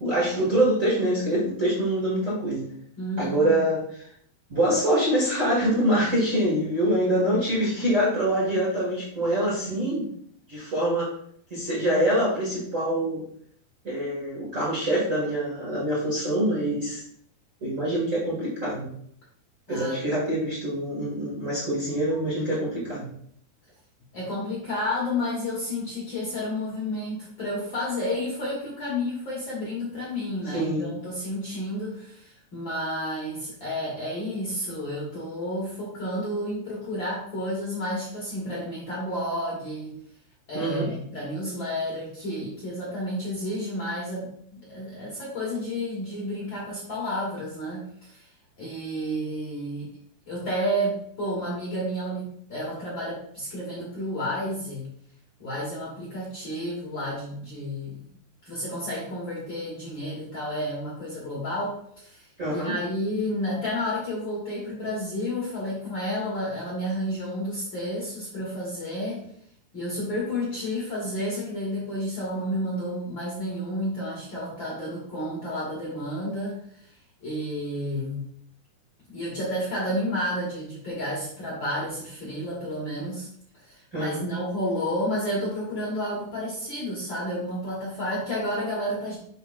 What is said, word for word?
A estrutura do texto, né, a escrita do texto não muda muita coisa. Uhum. Agora, boa sorte nessa área do marketing aí, viu? Eu ainda não tive que atuar diretamente com ela assim, de forma que seja ela a principal, é, o carro-chefe da minha, da minha função, mas eu imagino que é complicado. Apesar ah. de já ter visto um, um, umas coisinhas, eu imagino que é complicado. É complicado, mas eu senti que esse era um movimento para eu fazer e foi o que o caminho foi se abrindo para mim, né? Sim. Então, tô sentindo, mas é, é isso, eu tô focando em procurar coisas mais, tipo assim, para alimentar blog, é, uhum. para newsletter, que, que exatamente exige mais a, essa coisa de, de brincar com as palavras, né? E eu até, pô, uma amiga minha, ela, ela trabalha escrevendo pro Wise. O Wise é um aplicativo lá de, de que você consegue converter dinheiro e tal, é uma coisa global. Uhum. E aí, até na hora que eu voltei pro Brasil, falei com ela, ela, ela me arranjou um dos textos para eu fazer. E eu super curti fazer, só que daí depois disso ela não me mandou mais nenhum, então acho que ela tá dando conta lá da demanda. E, e eu tinha até ficado animada de, de pegar esse trabalho, esse freela pelo menos, mas não rolou. Mas aí eu tô procurando algo parecido, sabe? Alguma plataforma, que agora a galera tá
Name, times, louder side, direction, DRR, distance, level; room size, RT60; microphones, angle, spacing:
voice 1, 0.0-2.7 3.2-4.1 4.5-10.1 10.5-11.1 11.5-13.2 13.8-17.0 17.6-18.9 19.7-23.1 30.5-30.9 40.5-40.9 62.4-62.7 83.9-84.2, right 1 dB, 75° right, -7 dB, 0.7 m, -25 dB
voice 2, 3.0-3.6 19.7-20.1 24.1-39.9 40.5-48.3 48.6-49.9 50.3-54.9 55.4-58.0 58.4-69.2 69.7-76.9 77.2-78.3 79.1-83.3 83.5-89.2, equal, 70° left, -5 dB, 1.1 m, -31 dB
6.9 x 6.2 x 2.4 m, 0.65 s
omnidirectional pair, 4.5 m